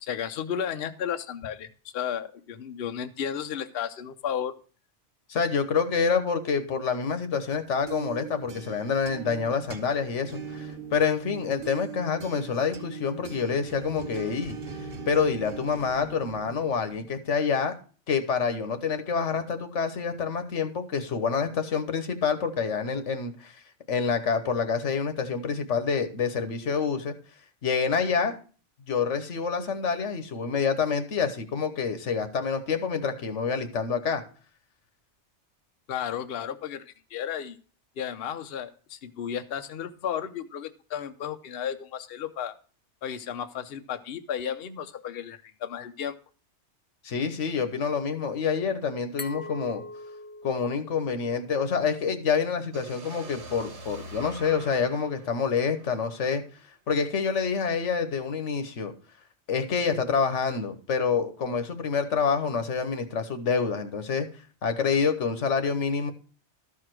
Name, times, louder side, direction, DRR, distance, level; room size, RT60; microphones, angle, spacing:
voice 1, 0.0-4.5 35.9-37.6 38.0-42.5 43.0-46.2, left 8 dB, 60° left, 8 dB, 0.9 m, -33 dB
voice 2, 5.3-14.6 15.1-17.7 18.1-23.6 23.9-27.1 27.6-28.4 28.9-34.2 47.0-49.8 50.4-56.4 56.9-58.9 59.5-64.3 64.6-66.1, left 5 dB, 90° left, 9 dB, 1.4 m, -27 dB
sound 1, 7.5-17.2, right 5 dB, 60° right, 1.3 m, -41 dB
Glass, 49.2-52.0, left 1 dB, 10° left, 0.7 m, -42 dB
sound 2, 52.7-56.6, right 2 dB, 75° right, 1.7 m, -45 dB
13.0 x 4.9 x 6.0 m, 0.39 s
omnidirectional pair, 1.2 m